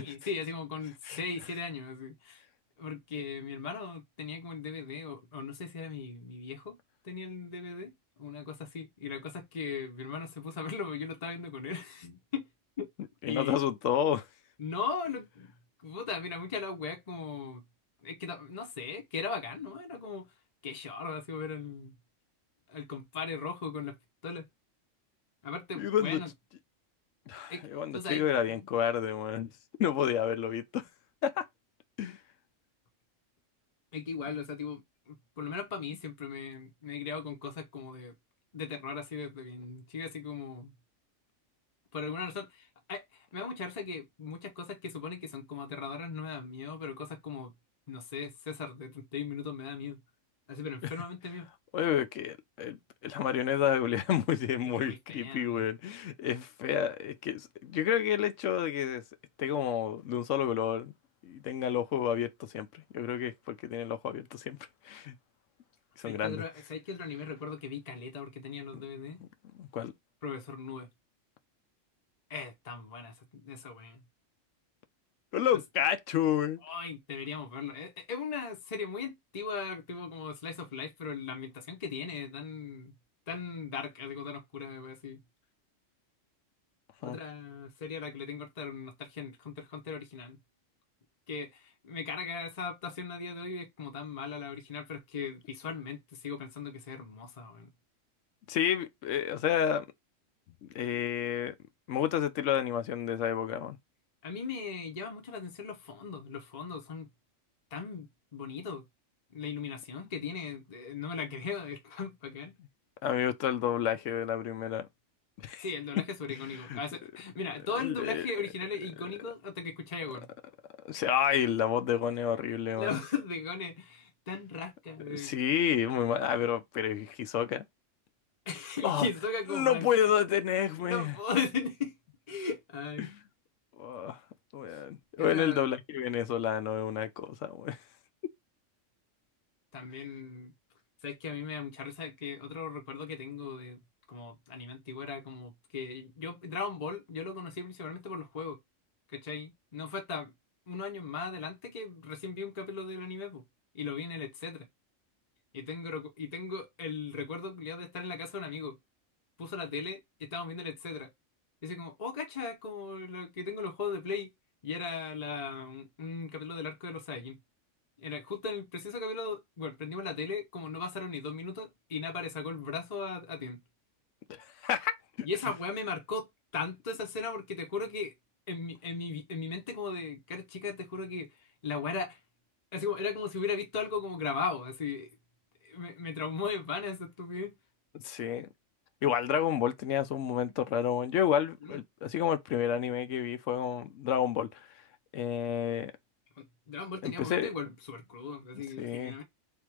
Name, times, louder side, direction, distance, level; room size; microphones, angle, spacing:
voice 1, 0.0-2.5 2.8-6.8 7.0-7.9 8.2-12.5 12.8-12.9 13.2-13.6 14.6-15.5 15.8-17.6 18.0-20.3 20.6-21.9 22.7-24.0 24.2-24.5 25.4-26.3 27.5-28.7 33.9-34.8 35.1-38.1 38.5-40.7 41.9-47.5 47.9-50.0 50.5-51.5 54.8-55.7 66.0-69.2 70.2-70.9 72.3-74.0 76.6-82.9 83.3-85.2 87.0-90.4 91.3-97.7 104.2-107.1 107.7-108.8 109.3-112.5 115.6-120.3 122.8-125.3 128.5-129.9 130.8-131.9 132.3-133.1 134.7-134.8 135.2-135.7 139.7-140.5 141.0-143.8 144.1-148.6 149.1-150.3 150.7-153.4 153.7-154.7 155.5-158.8 159.4-161.1 161.6-164.3 164.6-167.4 168.0-173.6 175.2-178.1 178.5-182.2 182.7-185.1 185.6-187.6 191.6-191.8 196.4-199.2, left 5 dB, 35° left, 0.8 m, -38 dB
voice 2, 13.2-14.2 25.7-26.2 27.3-29.5 29.8-30.8 31.2-31.4 32.0-32.2 51.7-59.0 59.4-60.9 61.2-64.6 64.9-65.2 66.0-66.4 68.7-68.8 69.2-69.3 69.6-69.9 75.3-76.6 87.0-87.2 98.5-99.9 100.6-101.5 101.9-103.8 113.0-114.9 115.4-115.6 116.7-116.8 117.8-118.3 120.8-122.9 125.1-127.6 128.8-129.1 129.5-131.1 133.0-133.1 133.8-134.2 134.5-137.8 174.3-175.3 188.0-188.5 189.0-194.7 195.1-195.9 197.0-197.5 198.8-199.1, left 10 dB, 75° left, 0.9 m, -30 dB
3.5 x 2.8 x 4.5 m
omnidirectional pair, 1.3 m